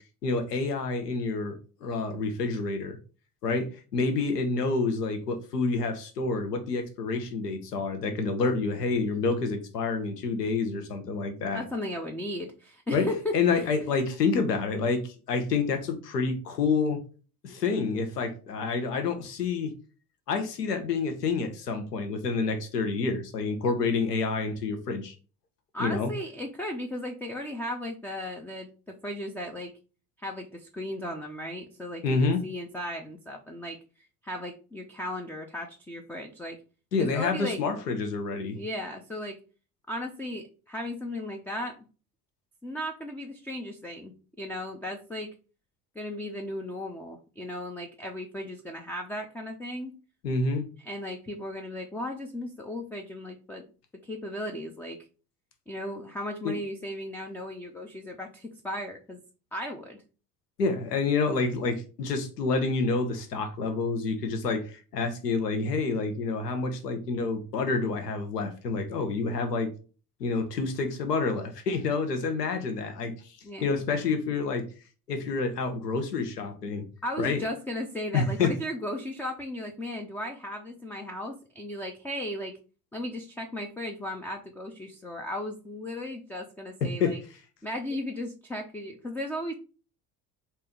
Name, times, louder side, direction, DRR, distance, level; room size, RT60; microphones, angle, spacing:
voice 1, 0.2-3.0 3.4-11.6 12.9-13.1 13.3-17.0 17.4-19.7 20.3-25.1 25.8-26.1 32.0-32.4 36.9-38.6 50.2-50.6 56.4-56.5 60.6-69.7 70.2-74.6 75.1-76.8 77.2-77.4 78.1-78.5 86.8-87.2, left 4 dB, 80° left, 8 dB, 0.8 m, -28 dB
voice 2, 11.5-13.4 25.7-29.7 30.2-33.8 34.2-36.6 37.0-37.6 38.5-39.4 39.9-41.8 42.6-45.3 46.0-49.9 50.9-53.7 54.0-55.0 55.7-59.2 59.5-60.0 73.4-73.7 77.0-82.6 82.9-87.2 87.6-89.5, left 1 dB, 5° left, 2 dB, 0.3 m, -36 dB
4.3 x 2.8 x 3.5 m, 0.35 s
figure-of-eight pair, 60°, 47 cm